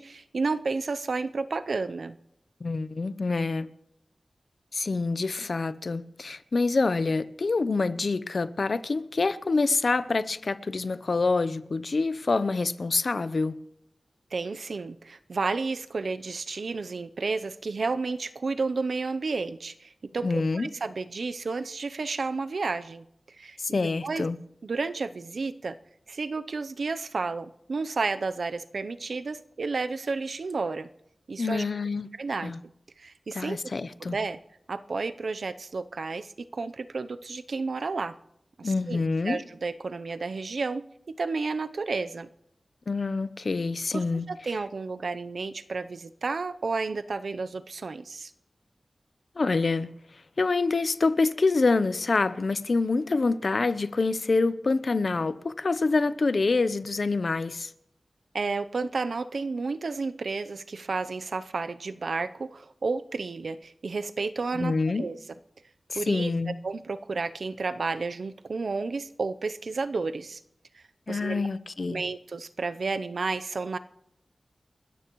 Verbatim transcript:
e não pensa só em propaganda. Hum, é. Sim, de fato. Mas olha, tem alguma dica para quem quer começar a praticar turismo ecológico de forma responsável? Tem sim. Vale escolher destinos e empresas que realmente cuidam do meio ambiente. Então procure Hum, saber disso antes de fechar uma viagem. E depois, certo. durante a visita, siga o que os guias falam. Não saia das áreas permitidas e leve o seu lixo embora. Isso ajuda Ah, de verdade. tá. E Tá sempre que certo. puder, apoie projetos locais e compre produtos de quem mora lá. Assim, você Uhum. ajuda a economia da região e também a natureza. Ah, ok, Você sim. já tem algum lugar em mente para visitar ou ainda está vendo as opções? Olha, eu ainda estou pesquisando, sabe? Mas tenho muita vontade de conhecer o Pantanal por causa da natureza e dos animais. É, o Pantanal tem muitas empresas que fazem safari de barco ou trilha e respeitam a Uhum. natureza. Por isso, é Sim. bom procurar quem trabalha junto com O N Gs ou pesquisadores. Os Ai, melhores ok. momentos para ver animais são na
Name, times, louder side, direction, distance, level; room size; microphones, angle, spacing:
voice 1, 0.0-2.2 14.3-23.0 23.4-24.3 24.6-25.8 26.1-30.9 31.3-31.6 32.2-32.6 33.0-33.6 34.1-34.4 34.7-38.2 38.6-40.9 41.2-42.3 43.9-44.0 44.3-48.3 58.3-65.2 65.9-66.3 66.6-70.4 70.7-71.5 71.9-73.8, right 4 dB, 75° right, 0.6 m, -31 dB
voice 2, 2.6-3.7 4.7-13.5 20.2-20.7 23.6-24.4 31.4-32.1 32.4-32.6 33.3-34.2 38.6-39.4 42.9-44.3 49.4-49.9 50.4-57.7 64.5-65.1 65.9-66.5 71.1-72.0, left 3 dB, 60° left, 0.7 m, -26 dB
29.0 x 14.0 x 3.1 m
wide cardioid pair, 80°, 0 cm